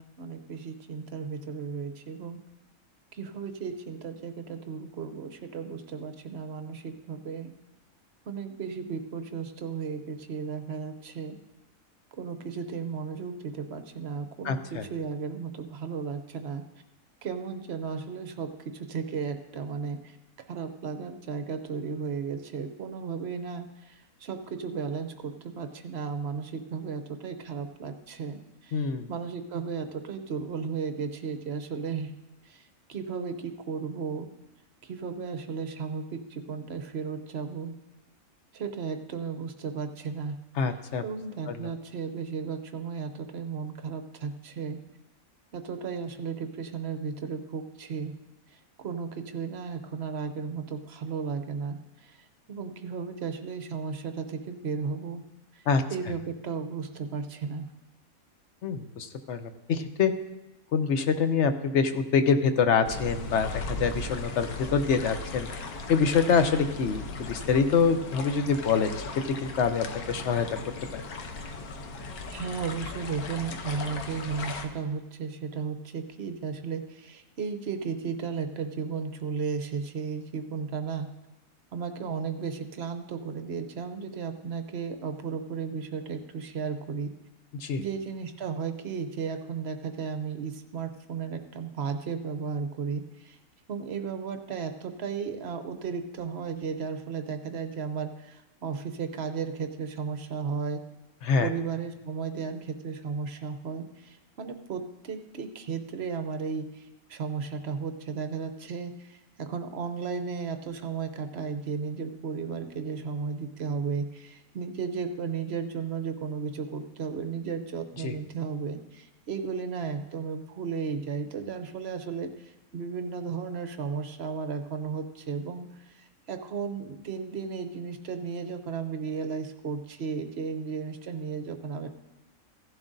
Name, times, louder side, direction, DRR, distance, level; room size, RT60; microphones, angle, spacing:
voice 1, 0.0-2.4 3.1-7.5 8.3-11.4 12.1-16.6 17.2-20.2 20.5-32.1 32.4-34.3 34.8-37.8 38.5-40.4 41.0-44.8 45.5-48.1 48.5-55.3 55.5-57.7 72.3-81.1 81.7-87.1 87.8-93.4 93.7-100.8 101.4-131.9, right 5 dB, 55° right, 7 dB, 0.8 m, -34 dB
voice 2, 14.4-14.8 28.7-29.1 40.6-41.0 41.5-41.7 55.7-55.8 58.6-60.1 60.7-65.5 65.9-70.6 70.9-71.0 87.6-87.8 101.2-101.5 118.0-118.1, left 5 dB, 60° left, 9 dB, 0.9 m, -25 dB
sound 1, 62.8-74.7, left 3 dB, 85° left, 1.3 m, -37 dB
15.5 x 11.0 x 2.6 m, 0.98 s
omnidirectional pair, 1.5 m